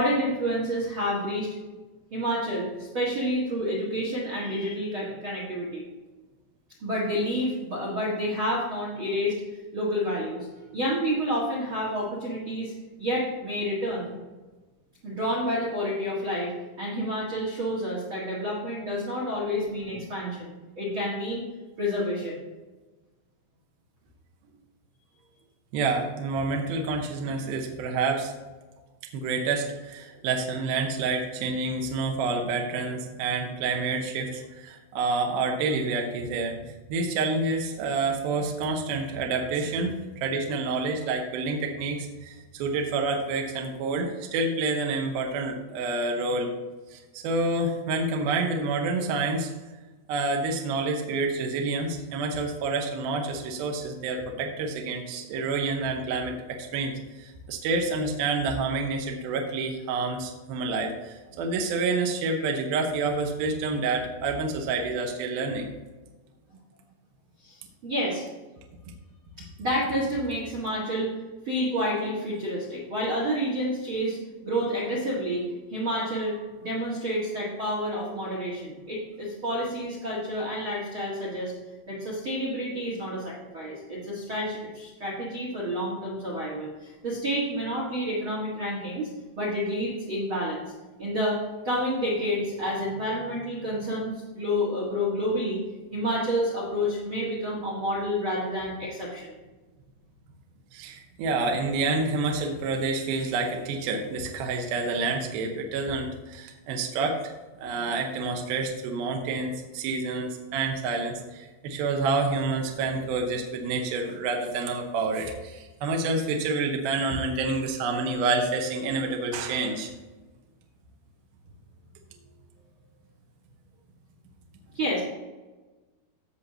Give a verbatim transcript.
Foreign influences have reached Himachal, especially through education and digital con- connectivity. But they leave, bu- but they have not erased local values. Young people often have opportunities yet may return, drawn by the quality of life, and Himachal shows us that development does not always mean expansion. It can mean preservation. Yeah, environmental consciousness is perhaps greatest lesson. Landslide, changing snowfall patterns, and climate shifts uh, are daily realities here. These challenges uh, force constant adaptation. Traditional knowledge, like building techniques suited for earthquakes and cold, still plays an important uh, role. So, when combined with modern science, uh, this knowledge creates resilience. Himachal's forests are not just resources, they are protectors against erosion and climate extremes. The states understand the harming nature directly harms human life. So, this awareness shaped by geography offers wisdom that urban societies are still learning. Yes, that wisdom makes Himachal feel quietly futuristic. While other regions chase growth aggressively, Himachal demonstrates that power of moderation. It, its policies, culture, and lifestyle suggest that sustainability is not a sacrifice, it's a strat- strategy for long term survival. The state may not lead economic rankings, but it leads in balance. In the coming decades, as environmental concerns glo- uh, grow globally, Himachal's approach may become a model rather than exception. Yeah, in the end, Himachal Pradesh feels like a teacher disguised as a landscape. It doesn't instruct, uh, it demonstrates through mountains, seasons, and silence. It shows how humans can coexist with nature rather than overpower it. Himachal's future will depend on maintaining this harmony while facing inevitable change. Yes,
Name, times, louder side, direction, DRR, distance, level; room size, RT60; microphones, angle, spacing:
voice 1, 0.0-1.5 2.1-5.8 6.8-9.4 9.7-10.5 10.7-12.7 13.0-14.1 15.0-21.4 21.8-22.4 67.4-68.2 69.6-71.2 71.4-74.2 74.4-81.5 81.9-89.1 89.3-90.6 91.0-95.6 95.9-99.4 124.7-125.0, equal, 65° right, -4 dB, 1.3 m, -29 dB
voice 2, 25.7-28.3 29.1-46.5 46.9-49.5 50.1-65.7 100.7-107.2 107.6-119.9, right 3 dB, 80° right, 2 dB, 2.2 m, -28 dB
16.0 x 6.5 x 2.9 m, 1.2 s
omnidirectional pair, 5.7 m